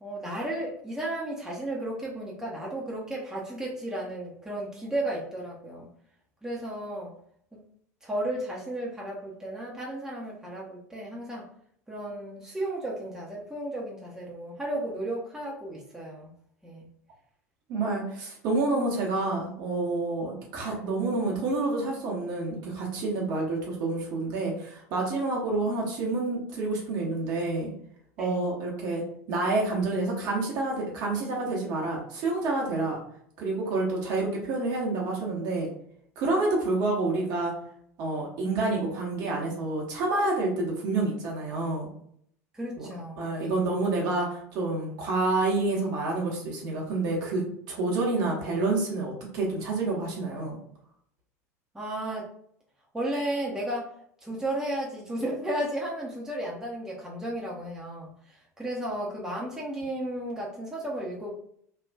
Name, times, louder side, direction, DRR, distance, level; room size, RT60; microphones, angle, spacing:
voice 1, 0.0-5.9 6.4-7.1 8.0-11.5 11.9-16.3 16.6-16.8 28.2-28.4 42.5-43.6 51.7-52.3 52.9-53.8 54.2-58.1 58.6-61.3, right 1 dB, 5° right, -4 dB, 0.7 m, -34 dB
voice 2, 17.7-27.7 28.2-29.0 29.3-33.0 33.4-35.7 36.2-37.5 38.0-41.9 42.8-42.9 43.2-50.6, right 2 dB, 50° right, -2 dB, 1.0 m, -28 dB
3.2 x 2.3 x 2.3 m, 0.67 s
figure-of-eight pair, 75°, 9 cm